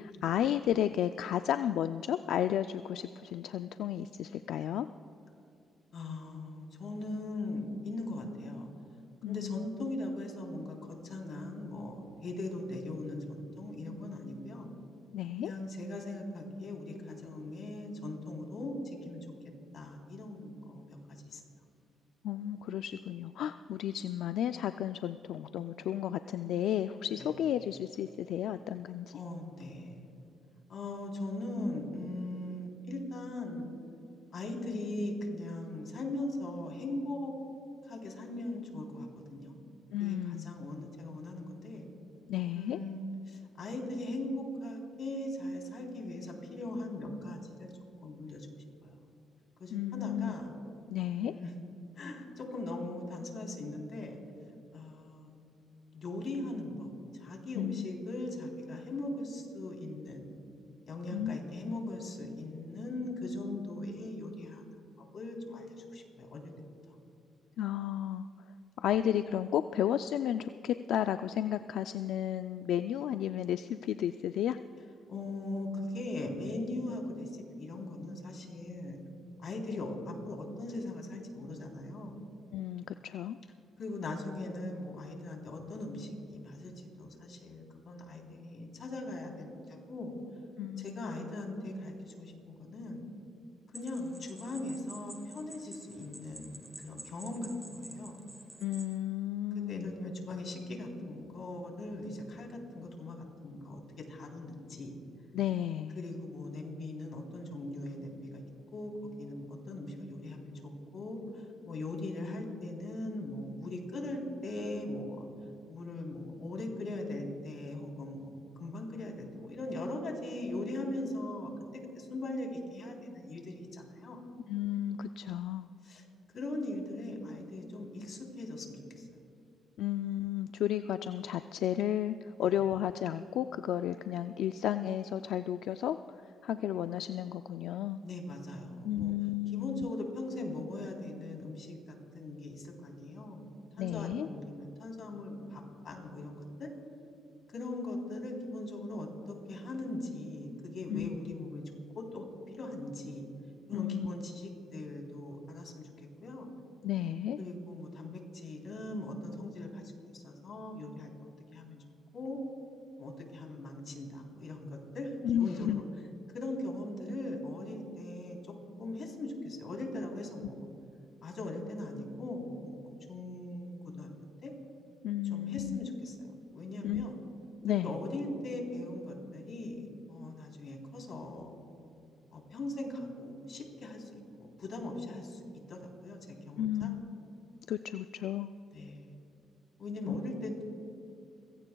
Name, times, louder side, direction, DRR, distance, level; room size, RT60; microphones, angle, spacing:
voice 1, 0.0-4.9 9.2-9.6 15.1-15.5 22.2-29.2 39.9-40.6 42.3-42.8 49.7-50.3 50.9-51.3 57.6-57.9 61.1-61.4 67.6-68.3 68.8-74.6 82.5-83.4 90.6-91.0 98.6-99.9 105.3-106.0 124.5-125.7 129.8-136.0 136.4-138.0 138.8-139.9 143.8-144.3 150.9-151.3 153.7-154.1 156.8-157.4 165.2-165.8 175.0-175.9 176.8-177.1 177.6-177.9 186.6-187.2 187.7-188.5 190.0-190.2, left 11 dB, 80° left, 10 dB, 0.3 m, -33 dB
voice 2, 5.9-8.7 9.3-10.8 11.0-14.7 15.4-19.2 19.7-21.0 21.3-21.4 27.2-27.3 29.1-30.1 30.7-33.7 34.3-37.3 37.9-39.6 40.0-41.9 42.5-47.7 48.0-48.5 48.8-48.9 49.6-50.5 51.1-51.5 52.0-54.2 54.7-55.3 55.9-60.3 60.9-64.8 65.1-66.5 75.1-79.0 79.4-82.2 83.8-90.2 90.8-93.1 93.7-98.2 99.7-105.0 106.0-108.4 108.7-110.6 110.9-111.2 111.7-115.3 115.7-121.5 122.0-124.2 125.8-126.0 126.3-129.1 132.4-132.5 138.0-139.1 139.5-146.7 147.5-151.6 151.9-152.2 152.6-153.3 153.7-156.5 157.4-161.1 161.5-161.8 162.1-162.4 163.0-165.8 166.3-168.5 168.8-170.7 171.2-174.1 174.4-174.5 175.3-176.2 176.5-177.1 177.7-181.5 182.3-184.1 184.4-185.4 185.7-186.2 186.5-187.0 188.7-189.2 189.8-190.6, left 2 dB, 55° left, 1 dB, 3.5 m, -40 dB
sound 1, 93.7-99.0, right 1 dB, 5° right, 1.4 m, -50 dB
29.5 x 16.5 x 2.3 m, 2.6 s
cardioid pair, 90°, 0 cm